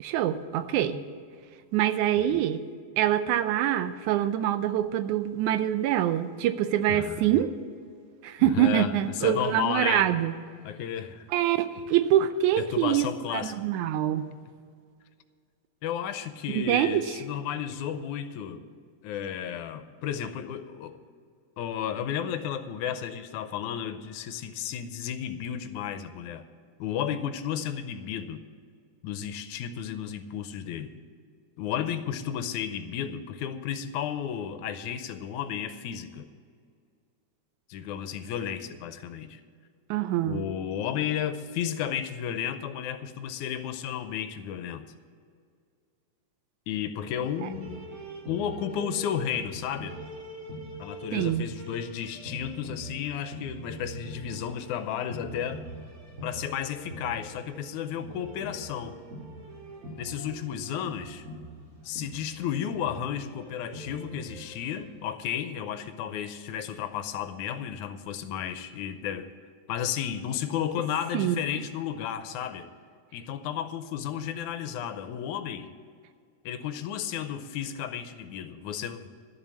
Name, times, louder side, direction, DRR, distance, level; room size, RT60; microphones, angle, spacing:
voice 1, 0.0-1.0 1.7-2.6 3.0-7.5 8.2-10.3 11.3-13.1 13.3-14.2 16.5-17.2 39.9-40.5 47.4-47.5 51.1-51.5 71.1-71.4, right 11 dB, 80° right, 12 dB, 2.0 m, -25 dB
voice 2, 6.9-7.4 8.4-10.1 10.6-11.3 12.6-13.6 15.8-18.6 19.0-21.0 21.6-26.4 26.8-28.4 29.0-30.9 31.6-36.3 37.7-39.4 40.2-44.9 46.7-47.8 48.3-50.0 50.8-55.7 56.2-59.0 60.0-61.3 61.8-69.3 69.7-72.7 73.1-75.7 76.5-79.1, left 9 dB, 80° left, 10 dB, 2.0 m, -33 dB
sound 1, 47.1-65.0, right 1 dB, 35° right, 1.8 m, -43 dB
12.5 x 7.3 x 8.2 m, 2.2 s
omnidirectional pair, 3.5 m